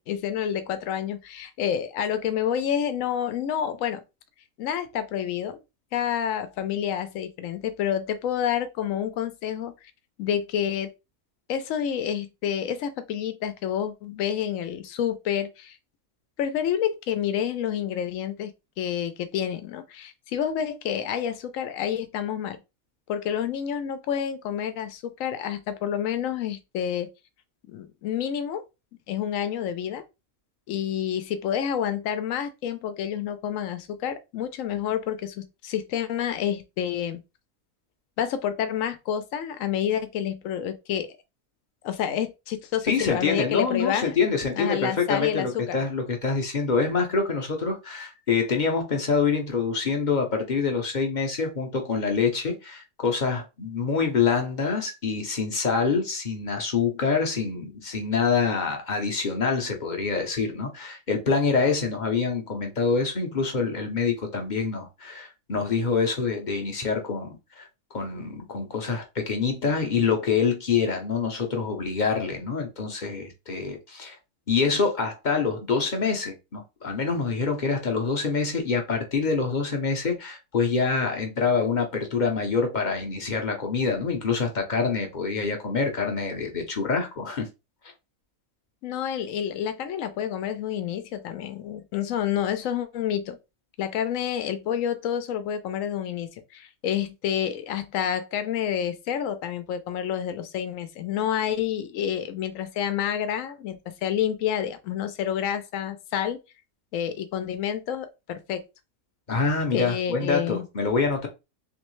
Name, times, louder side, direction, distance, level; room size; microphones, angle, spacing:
voice 1, 0.0-4.0 4.6-5.6 5.9-9.9 10.2-10.9 11.5-15.8 16.4-18.5 18.8-22.6 23.1-27.1 27.7-28.6 29.1-30.0 30.7-37.2 38.2-41.1 41.8-44.1 44.5-45.8 88.8-93.4 93.8-106.4 106.9-108.6 109.7-110.6, left 9 dB, 70° left, 1.0 m, -29 dB
voice 2, 42.8-67.7 67.9-74.1 74.5-87.5 109.3-111.3, left 5 dB, 40° left, 0.8 m, -26 dB
3.5 x 3.1 x 3.1 m
omnidirectional pair, 1.5 m